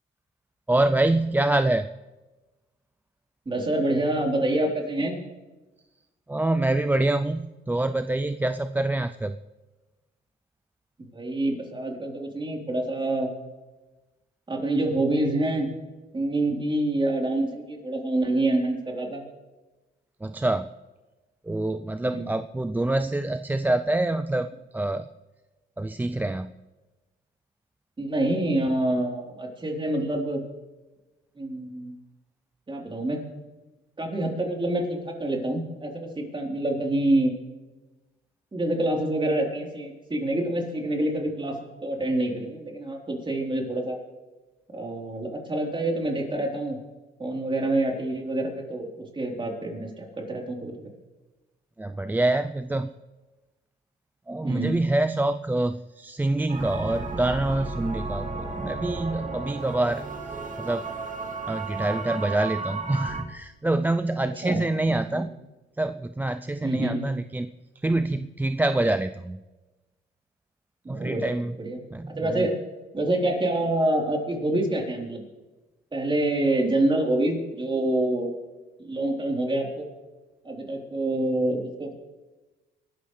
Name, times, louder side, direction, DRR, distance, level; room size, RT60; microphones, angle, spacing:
voice 1, 0.7-1.9 6.3-9.4 20.2-20.7 21.5-25.1 25.8-26.5 51.8-52.9 54.3-60.0 60.6-60.9 61.5-65.3 65.8-67.5 67.8-69.4 70.9-71.5 71.9-72.5, right 2 dB, 10° right, 11 dB, 0.4 m, -26 dB
voice 2, 3.5-5.2 11.1-13.3 14.5-15.7 16.1-19.2 22.0-22.3 28.0-30.4 31.4-32.0 32.7-33.2 34.0-37.3 38.5-44.0 44.7-46.8 47.2-50.7 54.4-54.8 64.4-65.3 66.6-67.1 70.8-71.8 72.1-72.6 72.9-75.2 75.9-78.3 78.8-79.9 80.4-81.9, right 1 dB, 25° right, 0 dB, 3.7 m, -27 dB
sound 1, 56.5-63.2, right 3 dB, 40° right, 1.9 m, -34 dB
23.5 x 13.0 x 3.3 m, 1.1 s
cardioid pair, 90°, 20 cm